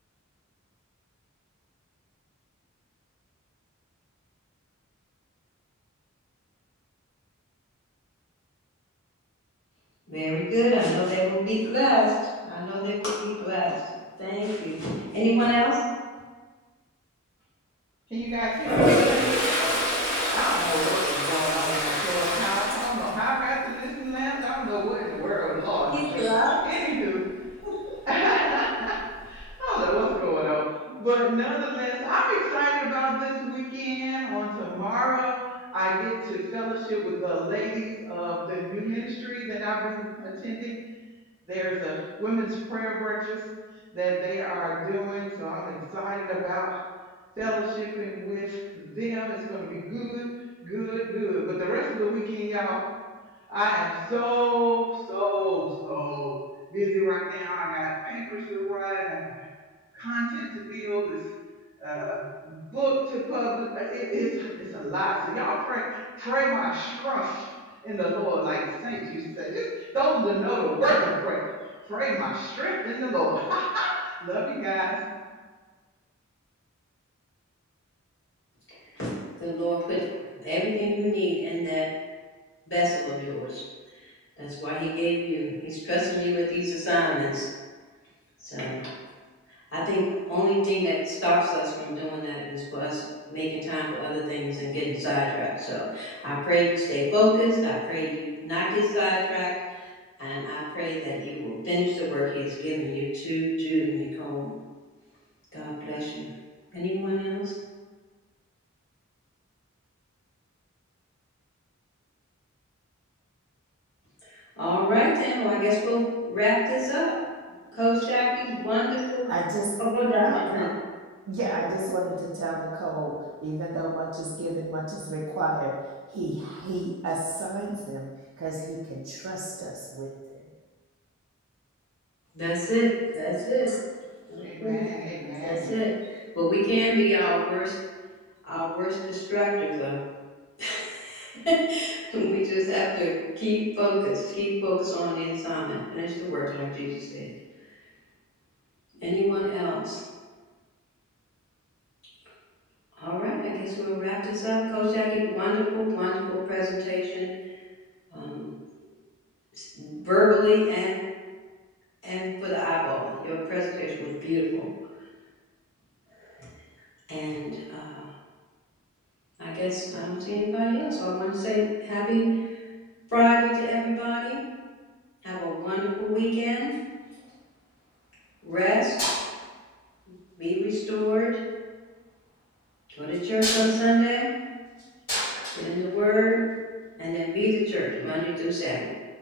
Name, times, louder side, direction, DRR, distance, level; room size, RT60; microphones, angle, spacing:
voice 1, 10.1-12.1 12.4-13.7 14.2-15.8 25.9-26.8 27.6-27.8 79.0-79.1 79.4-80.0 80.4-81.9 82.7-83.6 84.4-87.5 88.4-88.9 89.7-93.0 93.3-99.9 100.2-104.5 105.5-106.3 106.7-107.5 114.6-117.1 117.7-119.3 119.8-120.7 132.3-133.8 134.4-134.9 135.4-137.7 138.4-140.0 140.6-147.3 149.0-150.0 153.0-157.5 158.1-158.5 158.8-158.9 159.6-160.9 162.0-164.7 166.3-166.5 167.1-168.1 169.4-172.6 173.1-174.4 175.2-176.7 178.4-179.0 180.4-181.4 183.0-184.3 185.5-186.4 187.0-188.9, equal, 65° left, -10 dB, 1.3 m, -26 dB
voice 2, 18.1-19.3 20.3-26.2 26.6-27.2 28.1-28.9 29.2-30.6 31.0-40.7 41.5-43.4 43.9-46.8 47.4-50.2 50.6-52.8 53.5-56.3 56.7-59.5 59.9-61.2 61.8-67.5 67.8-71.5 71.8-75.0 134.4-135.7, right 1 dB, 15° right, -12 dB, 0.7 m, -28 dB
Toilet flush, 18.6-23.8 24.2-24.5 29.0-29.1 29.4-30.1, equal, 5° left, 1.1 m, -26 dB
voice 3, 119.3-119.7 120.2-120.7 121.3-123.2 123.4-125.7 126.1-128.1 128.4-130.1, right 2 dB, 75° right, -4 dB, 0.3 m, -30 dB
sound 1, 176.7-177.4 178.5-178.7 179.0-179.6 180.6-181.0 183.1-186.5 187.8-187.9, equal, 45° left, 1.0 m, -32 dB
2.2 x 2.2 x 2.5 m, 1.4 s
head